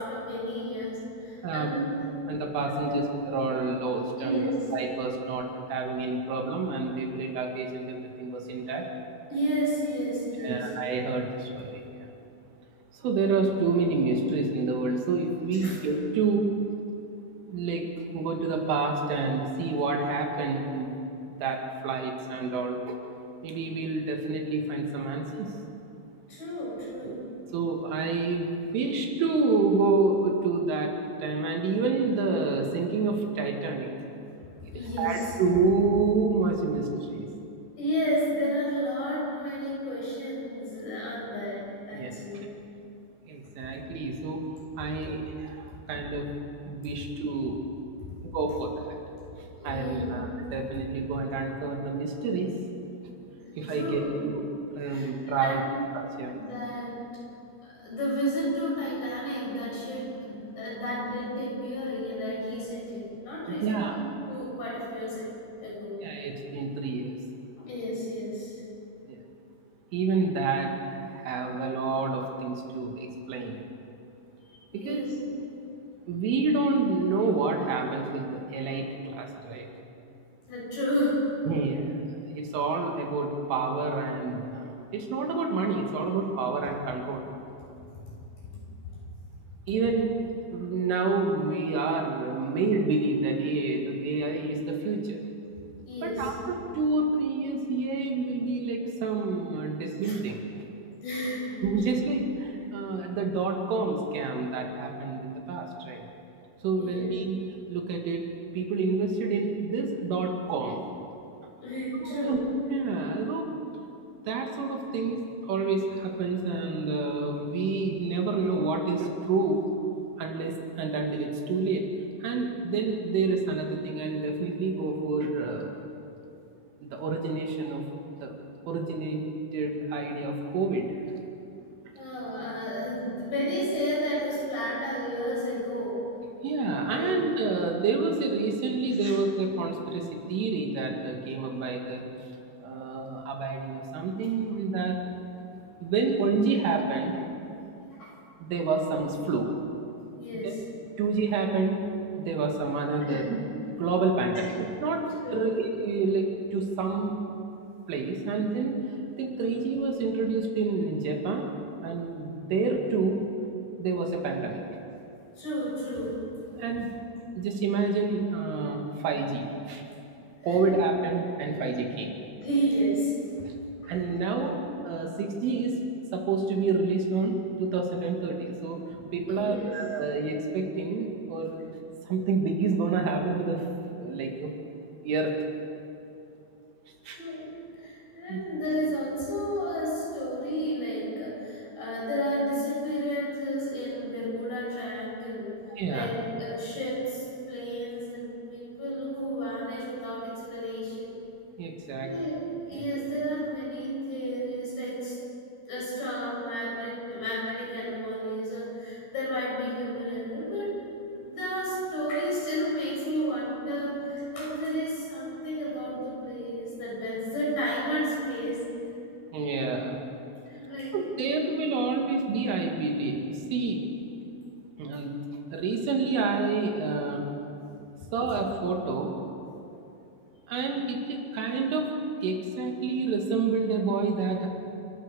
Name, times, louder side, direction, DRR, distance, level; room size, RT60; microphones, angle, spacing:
voice 1, 0.0-1.9 2.7-3.0 4.2-4.5 9.3-10.7 15.6-15.8 26.3-27.2 34.7-35.3 37.8-42.5 49.5-50.1 53.4-54.1 54.9-55.1 55.4-56.9 57.8-65.3 65.6-66.0 67.6-68.6 74.7-75.1 80.5-81.2 95.8-96.4 100.0-100.2 101.0-101.5 106.8-107.1 111.6-112.4 132.0-136.0 136.8-137.1 139.0-139.2 148.0-148.1 149.1-149.3 150.2-150.6 153.0-153.2 154.4-154.5 155.2-155.5 165.4-166.2 170.5-170.6 172.4-173.1 173.8-173.9 178.9-179.7 187.0-187.5 187.8-195.5 195.9-201.2 202.0-205.2 205.7-210.7 211.2-218.6 220.5-221.0, equal, 60° left, -5 dB, 9.2 m, -32 dB
voice 2, 2.3-3.0 3.3-4.4 4.7-8.8 10.4-12.1 12.9-16.5 17.5-17.9 18.1-21.0 21.4-23.0 23.4-25.5 27.0-27.2 27.5-30.9 31.2-33.9 35.0-37.3 41.9-42.1 43.3-44.4 44.8-46.3 46.7-47.6 48.3-49.0 49.6-52.6 53.6-54.4 54.8-55.6 55.9-56.3 63.6-64.0 66.0-67.1 69.1-69.2 69.9-73.6 74.7-75.2 76.1-79.7 81.5-82.0 82.3-87.2 89.7-90.1 90.5-95.2 96.0-100.4 101.6-106.1 106.6-108.2 108.5-110.8 112.0-112.4 112.7-113.5 114.3-115.2 115.4-119.6 120.2-121.9 122.2-125.8 126.8-127.8 128.2-128.3 128.6-129.2 129.5-130.9 136.4-142.0 142.6-145.0 145.8-147.2 148.4-149.5 150.4-150.5 151.0-151.8 152.2-155.0 155.3-157.1 157.9-158.8 159.2-161.5 161.8-163.2 163.8-164.6 166.6-166.9 167.4-169.8 170.4-172.1 173.4-173.5 173.9-175.7 176.1-178.8 179.1-181.7 182.1-183.6 184.0-184.5 185.0-185.5 187.1-187.2 188.3-188.4 195.8-196.2 201.6-202.1 202.7-202.9 219.3-220.0 220.9-223.8 224.8-225.2 225.5-227.2 228.1-229.1 230.5-231.9 232.2-234.5, right 4 dB, 85° right, 2 dB, 4.6 m, -28 dB
30.0 x 13.0 x 6.8 m, 2.7 s
omnidirectional pair, 5.6 m